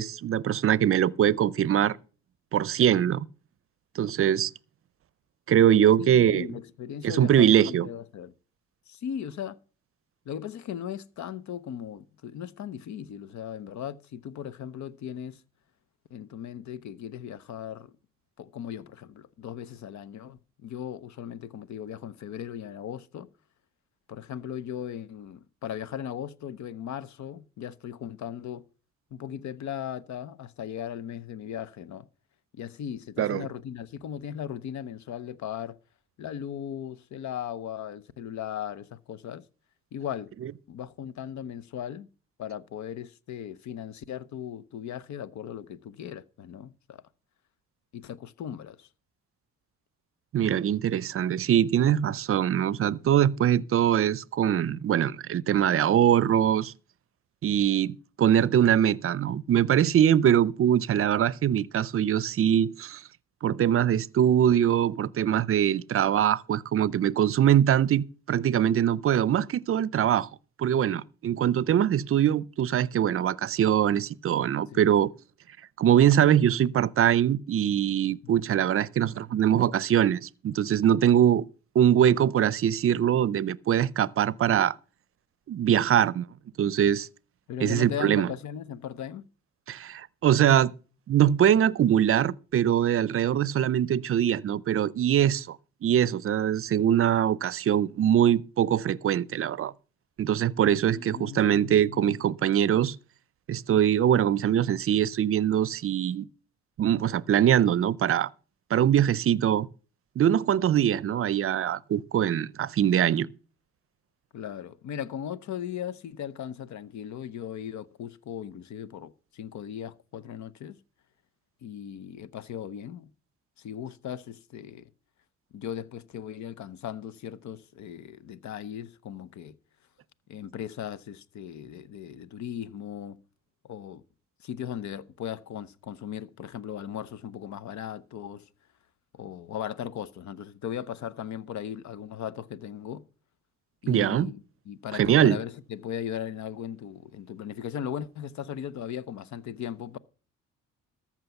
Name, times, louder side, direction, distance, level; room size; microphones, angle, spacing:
voice 1, 0.0-2.0 2.5-3.3 4.0-4.5 5.5-6.5 7.0-7.9 33.2-33.5 50.3-56.7 57.4-63.0 63.4-70.3 70.6-75.1 75.8-81.4 81.7-84.8 85.5-86.3 86.6-87.1 87.6-88.3 89.7-90.7 91.1-95.6 95.8-99.7 100.2-103.0 103.5-106.2 106.8-108.3 108.7-109.7 110.2-113.3 143.9-144.3 144.9-145.4, right 10 dB, 45° right, 0.6 m, -23 dB
voice 2, 6.0-8.3 8.9-9.6 10.3-15.4 16.1-17.9 18.4-23.3 24.1-28.6 29.1-32.1 32.5-35.8 36.2-39.4 39.9-40.3 40.7-42.1 42.4-47.0 47.9-48.9 74.7-74.9 78.2-78.4 87.5-89.3 100.9-102.2 114.3-120.8 121.6-123.1 123.6-124.9 125.5-129.6 130.3-133.2 133.6-134.0 134.4-138.5 139.1-143.1 143.8-150.0, left 9 dB, 65° left, 0.8 m, -37 dB
14.0 x 6.0 x 7.0 m
cardioid pair, 90°, 30 cm